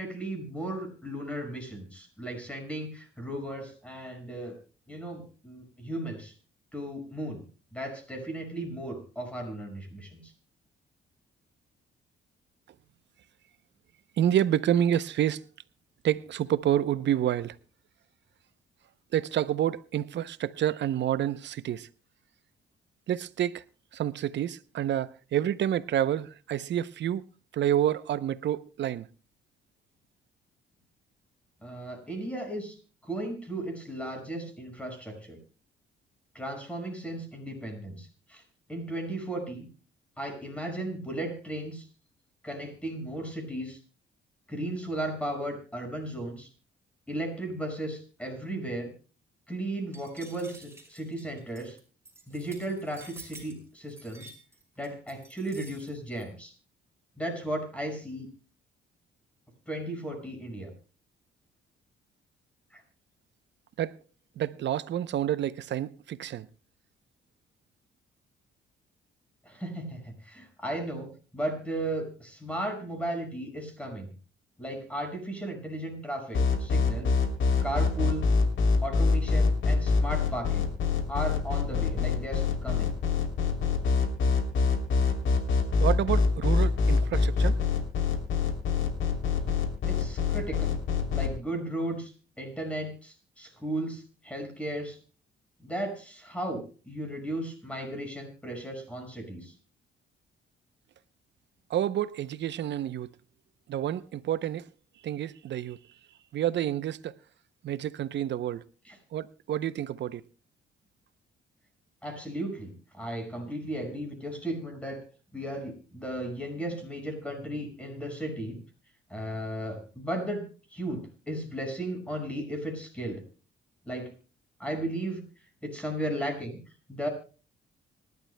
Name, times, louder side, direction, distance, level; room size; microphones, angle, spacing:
voice 1, 0.0-4.6 4.9-6.3 6.7-7.4 7.7-10.3 31.6-32.8 33.0-35.4 36.3-38.4 38.7-39.6 40.2-41.9 42.4-43.8 44.5-46.5 47.1-48.9 49.5-51.8 52.3-54.3 54.8-56.5 57.2-58.3 59.7-60.7 62.7-62.8 69.4-74.1 74.6-77.1 77.6-78.3 78.8-80.7 81.1-82.9 89.9-90.7 91.1-92.1 92.4-95.0 95.6-99.5 108.9-109.0 112.0-115.0 115.3-118.6 119.1-120.4 120.7-123.2 123.8-124.1 124.6-125.2 125.6-126.6 126.9-127.1, right 1 dB, 5° left, 5.6 m, -35 dB
voice 2, 14.2-15.4 16.0-17.6 19.1-21.9 23.1-23.6 23.9-27.2 27.5-29.1 63.8-64.0 64.4-66.5 85.8-87.6 101.7-103.1 103.7-104.7 105.0-105.8 106.3-107.1 107.6-108.6 109.1-110.2, right 11 dB, 65° right, 0.7 m, -28 dB
sound 1, 49.9-56.3, right 2 dB, 10° right, 5.7 m, -50 dB
sound 2, 76.3-91.3, left 5 dB, 75° left, 3.0 m, -24 dB
25.5 x 12.0 x 2.2 m
cardioid pair, 90°, 20 cm